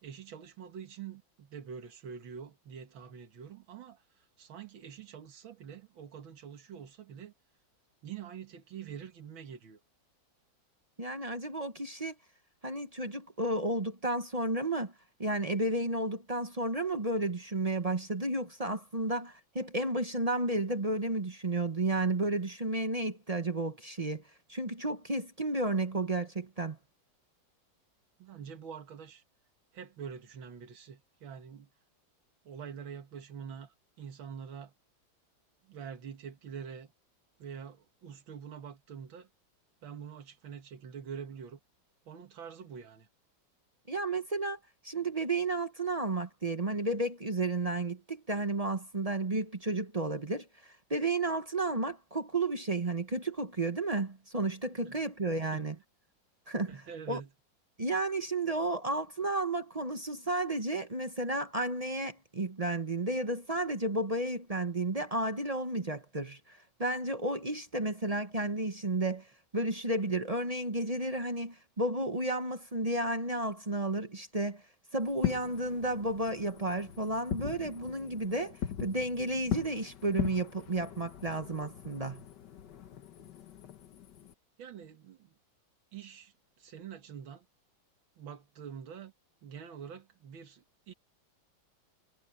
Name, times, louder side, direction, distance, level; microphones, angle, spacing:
voice 1, 0.0-7.3 8.0-9.8 28.2-29.2 29.7-31.7 32.5-34.7 35.6-36.9 37.4-39.3 39.8-41.6 42.1-43.1 54.8-55.0 55.5-55.7 56.7-57.3 84.6-85.3 85.9-87.5 88.2-89.1 89.4-90.9, right 7 dB, 90° right, 2.3 m, -45 dB
voice 2, 11.0-12.1 12.6-14.9 15.2-24.2 24.5-26.8 43.9-44.6 44.8-55.8 56.5-57.2 57.8-69.3 69.5-74.6 74.9-82.2, right 2 dB, 25° right, 0.9 m, -32 dB
Fireworks, 75.1-84.3, left 10 dB, 65° left, 1.7 m, -40 dB
omnidirectional pair, 2.1 m